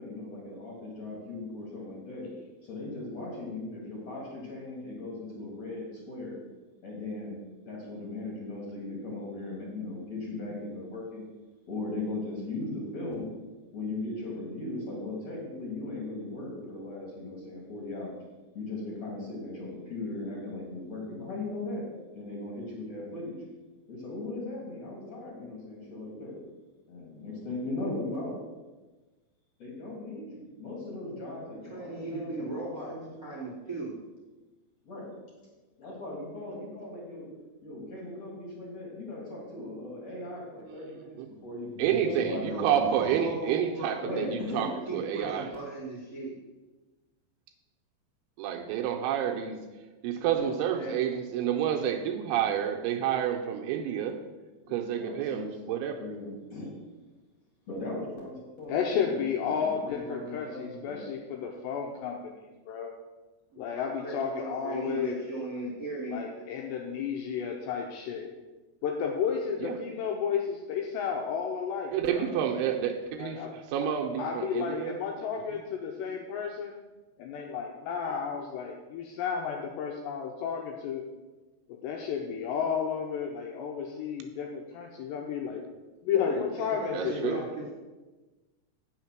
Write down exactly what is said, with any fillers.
putting them like in an office job cubicle or something like that. So they just watching you. If your posture change, it goes into a red square, and then that's what the manager does to either come over there and you know get you back into working, or they gonna just use the film when you get your review. It's like, well, technically you ain't really working for the last, you know, saying forty hours. You just been kind of sitting at your computer acting like you was working. Well, how you know that? Then they gonna hit you with that footage. It's like, well, what does that mean? I was tired, you know, saying shit like that. And next thing you know, you out. They don't need you. Most of those jobs, like All you training need to jobs, be a robot to time the tube. Right. That's why you call you call like your your cable company shit like that. You got to talk to a, a AI for like thirty minutes before you can get Anything somebody. you call for any any type of thing, you talking to an A I. Buttons and shit. Like they don't hire these these customer service agents, and the ones they do hire, they hire them from India because they can pay them whatever. But that was That should be all different countries, especially for the phone companies, bro. Like I be talking all the way like Indonesia type shit. But the voices, yeah. the female voices, they sound all alike. Yeah, they be from, they, they be, like, some of them be I from be India. Like, am I talking to the same person? And they like, nah. I was like, you sound like the person I was talking to. But that shit be all over, like overseas, different countries. I'll be like, be like, what time is it? That's true.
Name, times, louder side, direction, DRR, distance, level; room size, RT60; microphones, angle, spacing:
voice 1, 0.0-2.3 2.6-6.4 6.8-7.4 7.6-11.3 11.7-13.3 13.7-18.2 18.5-21.9 22.1-23.4 23.9-26.3 26.9-28.4 29.6-33.1 34.9-35.1 35.8-37.3 37.6-43.3 44.0-44.7 54.7-56.7 57.7-61.1, left 2 dB, 45° left, -4 dB, 2.5 m, -38 dB
voice 2, 31.7-32.9 33.2-33.9 42.0-42.2 42.5-44.4 44.9-46.3 50.6-50.9 63.7-66.5 86.1-87.7, right 2 dB, 65° right, -7 dB, 0.8 m, -37 dB
voice 3, 41.8-45.5 48.4-49.6 50.0-54.2 54.7-56.1 69.6-69.8 71.9-75.0 86.9-87.4, right 9 dB, 80° right, 3 dB, 3.0 m, -29 dB
voice 4, 58.7-62.4 62.7-62.9 63.6-65.2 66.1-68.3 68.8-72.3 73.2-73.5 73.8-73.9 74.2-76.7 77.2-81.0 81.7-85.6 86.0-87.5, left 7 dB, 85° left, 1 dB, 2.5 m, -32 dB
8.7 x 6.5 x 6.1 m, 1.2 s
omnidirectional pair, 5.7 m